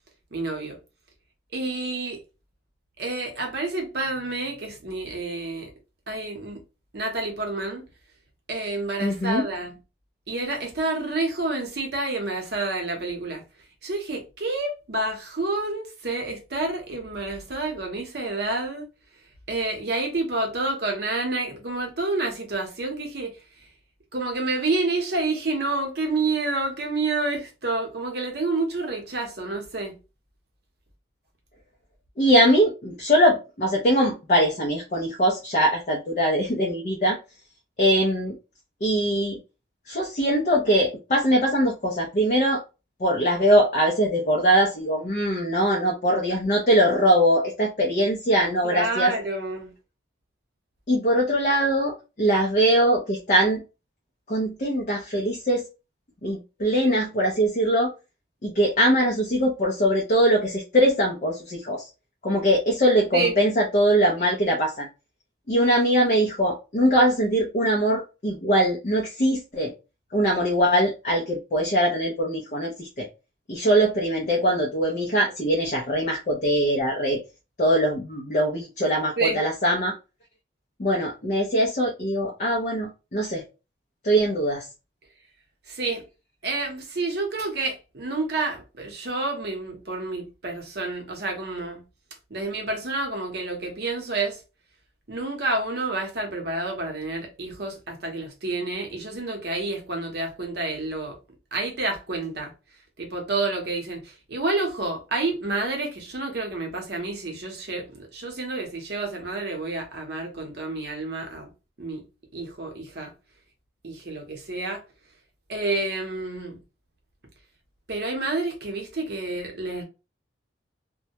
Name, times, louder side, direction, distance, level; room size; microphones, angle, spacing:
voice 1, 0.3-0.8 1.5-2.2 3.0-5.7 6.1-6.6 6.9-7.8 8.5-9.8 10.3-13.4 13.8-18.9 19.5-23.3 24.1-30.0 48.6-49.7 63.1-63.4 79.2-79.4 85.7-86.0 86.4-91.8 92.3-94.4 95.1-101.2 101.5-102.5 103.0-111.5 111.8-112.0 112.3-113.1 113.8-114.8 115.5-116.6 117.9-119.8, right 2 dB, 60° right, 0.7 m, -29 dB
voice 2, 9.0-9.5 32.2-37.2 37.8-38.3 38.8-39.4 39.9-42.6 43.0-49.1 50.9-53.6 54.3-55.6 56.2-57.9 58.4-61.9 62.2-64.9 65.5-69.7 70.1-73.1 73.5-77.2 77.6-79.9 80.8-83.4 84.0-84.6, equal, 40° left, 0.5 m, -22 dB
2.2 x 2.1 x 2.7 m
head